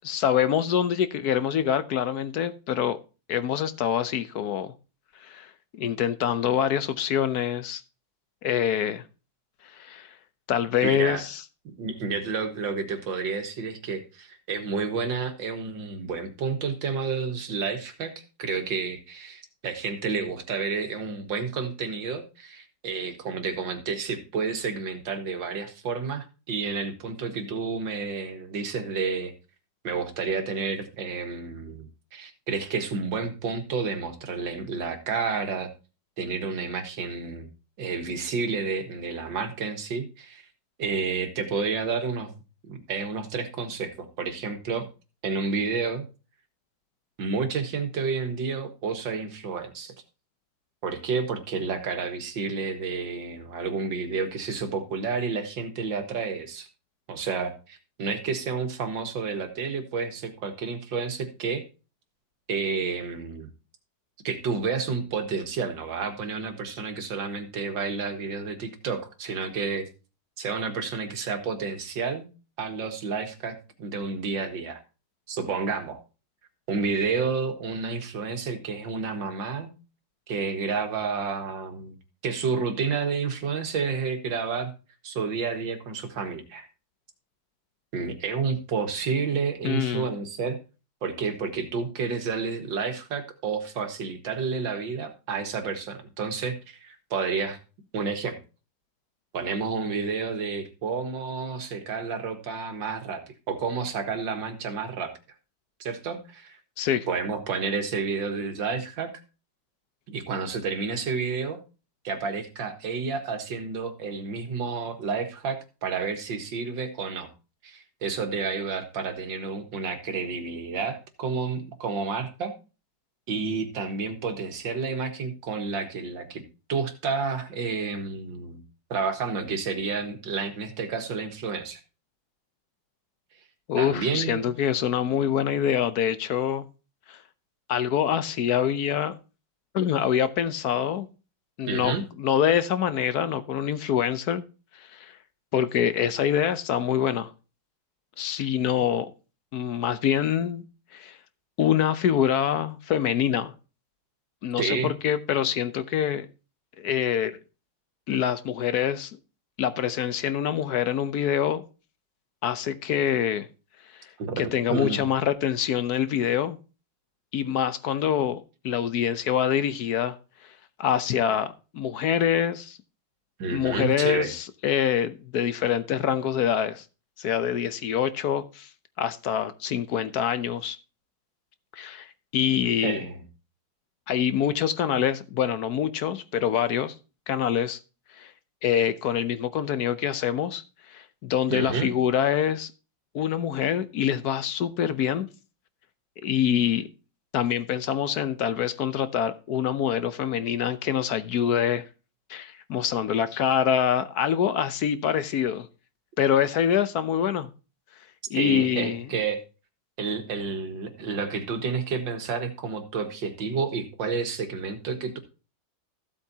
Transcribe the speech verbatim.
Sabemos dónde lleg- queremos llegar, claramente, pero hemos estado así como intentando varias opciones. Eh, Tal Mira, vez, yo lo, lo que te podría decir es que es muy buena, es un buen punto el tema de los life hack. Creo que la gente le gusta ver eh, un buen contenido. Eh, como te comenté, se puede segmentar de varias formas y en el punto que tú me dices de me gustaría tener, em, ¿crees que es un buen punto de mostrarle la cara, tener una imagen eh, visible de, de la marca en sí? Eh, te podría dar unos, eh, unos tres consejos. Por ejemplo, en un video, mucha gente hoy en día usa influencer. ¿Por qué? Porque es la cara visible de algún video que se hizo popular y la gente le atrae eso. O sea, no es que sea un famoso de la tele, puede ser cualquier influencer que, eh, que tú veas un potencial. No vas a poner a una persona que solamente baila videos de TikTok, sino que sea una persona que sea potencial a los life hacks de un día a día. Supongamos. Un video, una influencer que es una mamá que graba, que su rutina de influencer es grabar su día a día con su familia. Es un posible mm, influencer, ¿por qué? Porque tú quieres darle life hack o facilitarle la vida a esa persona. Entonces, podrías, un ejemplo, ponemos un video de cómo secar la ropa más rápido o cómo sacar la mancha más rápido, ¿cierto? sí, Podemos poner ese video de Lifehack y cuando se termine ese video, que aparezca ella haciendo el mismo Lifehack para ver si sirve o no. Eso te va a ayudar para tener un- una credibilidad como, como marca y también potenciar la imagen con la que, la que tú estás em, trabajando, que sería la- en este caso la influencia. uf, siento También, que es una muy buena idea. De hecho, algo así había, había pensado, no, ujú, no de esa manera, no con un influencer, porque esa idea está muy buena, sino más bien una figura femenina. No sé por sí, qué, pero siento que eh, las mujeres, la presencia en una mujer en un video hace que, que tenga mucha mm, más retención en el video y más cuando la audiencia va dirigida hacia mujeres, ujú, sí. mujeres eh, de diferentes rangos de edades, sea de dieciocho hasta cincuenta años. Y Eh, hay muchos canales, bueno, no muchos, pero varios canales eh, con el mismo contenido que hacemos, donde la ujú. figura es una mujer y les va súper bien. Y también pensamos en tal vez contratar una modelo femenina que nos ayude mostrando la cara, algo así parecido. Pero esa idea está muy buena. Sí, es Y que el, el- lo que tú tienes que pensar es como tu objetivo y cuál es el segmento que tú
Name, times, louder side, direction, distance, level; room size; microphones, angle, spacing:
voice 1, 0.0-3.0 3.3-4.7 5.2-7.8 8.4-9.0 9.8-10.1 10.5-11.4 89.6-90.1 106.8-107.1 133.7-136.7 137.1-137.2 137.7-139.2 139.7-141.1 141.6-144.4 144.9-145.1 145.5-147.3 148.2-149.1 149.5-150.6 150.9-151.2 151.6-153.5 154.4-156.3 156.8-157.4 158.1-159.1 159.6-161.6 162.4-163.5 164.4-166.6 167.3-170.1 170.8-172.8 173.5-176.8 177.2-178.7 179.0-180.8 181.7-183.0 184.1-186.9 187.3-187.8 188.2-188.3 188.6-190.6 190.9-192.7 193.1-195.3 196.2-196.9 197.3-201.8 202.3-205.7 206.2-207.5 208.3-209.0, left 9 dB, 65° left, 1.1 m, -25 dB
voice 2, 10.8-11.2 11.7-18.1 18.4-29.3 29.8-35.7 36.2-37.5 37.8-40.4 40.8-42.3 42.7-44.9 45.2-46.0 47.2-49.9 50.8-56.7 57.1-61.6 62.5-63.5 64.2-69.9 70.4-72.3 72.6-74.8 75.3-76.0 76.7-79.7 80.3-82.0 82.2-84.7 85.0-86.7 87.9-90.6 91.0-97.6 97.9-98.4 99.3-103.2 103.5-105.1 105.8-106.6 107.1-109.1 110.1-111.6 112.0-117.3 117.6-122.5 123.3-126.4 126.7-128.6 128.9-131.8 133.8-134.5 141.7-142.0 154.6-154.9 164.2-165.1 173.4-174.3 182.8-183.2 191.5-191.9 208.3-209.4 210.0-215.2, right 5 dB, 70° right, 2.2 m, -30 dB
14.5 x 8.2 x 2.8 m
omnidirectional pair, 2.1 m